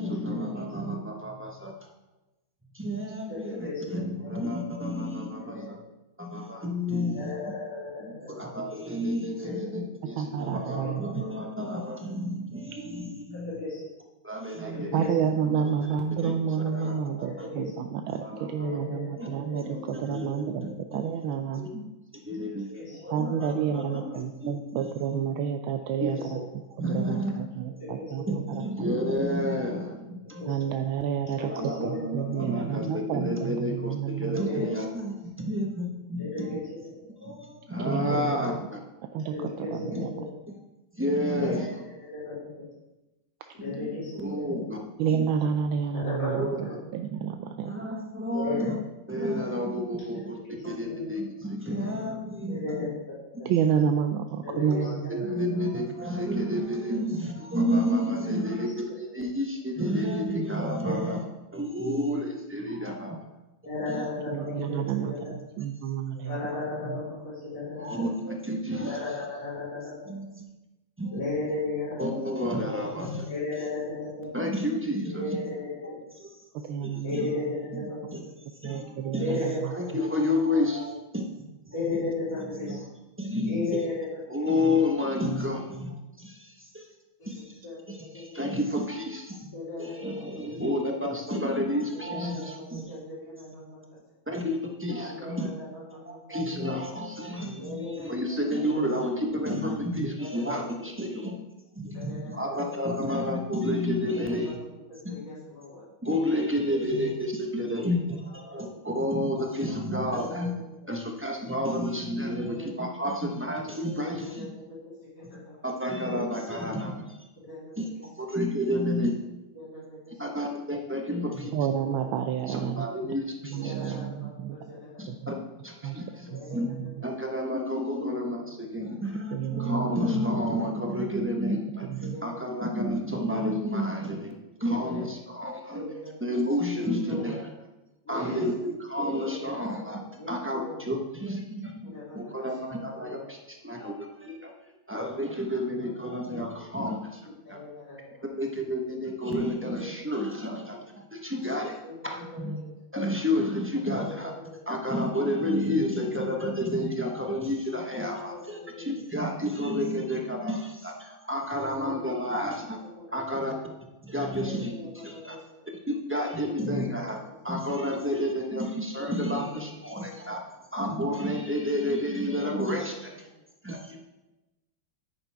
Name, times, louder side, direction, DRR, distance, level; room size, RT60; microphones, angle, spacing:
voice 1, 0.0-1.7 2.7-5.8 6.2-7.5 8.0-13.5 14.2-15.1 15.4-15.9 16.2-16.3 16.7-17.5 18.2-18.8 19.2-21.1 21.6-21.9 22.2-24.2 24.4-25.2 26.0-26.4 26.8-27.4 28.3-30.4 31.4-36.6 37.2-38.5 39.9-40.0 40.5-40.6 40.9-41.8 43.6-44.8 45.1-45.2 46.3-46.7 47.6-48.8 49.1-50.4 50.6-52.9 54.5-61.3 61.5-63.2 63.9-64.0 67.8-69.0 70.1-70.5 71.0-71.2 72.0-73.3 74.3-75.2 76.2-76.3 76.8-77.3 78.1-78.2 78.6-79.3 79.7-81.5 81.9-82.0 82.6-82.8 83.2-83.9 84.3-86.9 87.3-87.6 87.9-89.5 89.8-93.0 94.3-95.5 96.0-101.4 101.7-104.6 105.0-105.2 106.0-114.5 115.6-117.2 117.8-117.9 118.2-119.2 120.2-121.5 122.5-124.0 125.0-125.3 125.6-126.7 127.0-134.3 134.6-137.5 138.1-140.0 140.3-144.5 144.9-147.2 147.5-147.6 148.4-152.6 152.9-154.3 154.7-162.8 163.1-163.5 164.0-165.4 165.7-167.2 167.4-170.4 170.7-173.3 173.6-174.0, left 1 dB, 15° right, 0 dB, 0.5 m, -30 dB
voice 2, 3.3-4.0 5.5-5.6 7.1-8.3 9.4-9.5 10.6-10.9 13.3-13.9 14.7-15.1 17.2-17.7 18.6-19.6 22.7-23.0 26.2-26.3 27.8-28.1 30.4-30.5 31.4-32.0 34.4-34.7 36.2-36.6 38.1-38.2 39.3-40.2 41.3-41.6 42.1-42.5 43.6-44.6 45.9-46.7 48.3-48.7 50.8-51.0 52.5-53.5 54.4-55.2 58.6-58.7 60.8-61.1 63.6-64.8 65.1-65.3 66.2-68.0 68.8-70.1 71.1-72.1 73.3-74.3 75.1-76.0 77.0-78.1 79.2-80.0 81.7-82.8 83.5-84.1 87.2-87.8 88.1-88.4 89.5-90.6 91.9-93.8 95.0-96.4 97.4-98.4 100.2-100.7 101.9-102.6 104.1-104.5 104.9-105.8 108.5-108.6 110.2-110.6 112.3-112.7 114.1-115.6 117.5-117.8 119.5-120.2 123.5-125.1 126.3-126.8 128.0-128.2 130.3-130.4 132.0-132.5 134.6-135.0 135.7-136.2 136.7-137.3 138.0-138.4 139.3-139.4 140.2-140.8 141.8-142.2 142.7-143.2 147.4-148.1 149.6-150.1 151.8-152.4 153.9-154.3 157.9-158.8 161.5-163.5 164.3-165.7 166.4-166.7 169.3-169.5 172.3-172.8, left 3 dB, 40° left, -13 dB, 4.5 m, -36 dB
voice 3, 10.2-11.2 14.6-21.7 23.1-26.4 26.8-28.9 30.5-34.7 37.8-38.7 39.1-40.1 45.0-46.5 46.9-47.7 53.4-55.4 64.3-67.0 76.6-77.9 78.6-79.7 121.5-122.9 123.5-124.7 125.1-125.3 125.8-126.0 126.3-126.9 129.3-130.3 131.9-132.2 173.7-173.8, right 8 dB, 80° right, 6 dB, 1.4 m, -30 dB
10.5 x 9.2 x 3.5 m, 1.0 s
omnidirectional pair, 2.2 m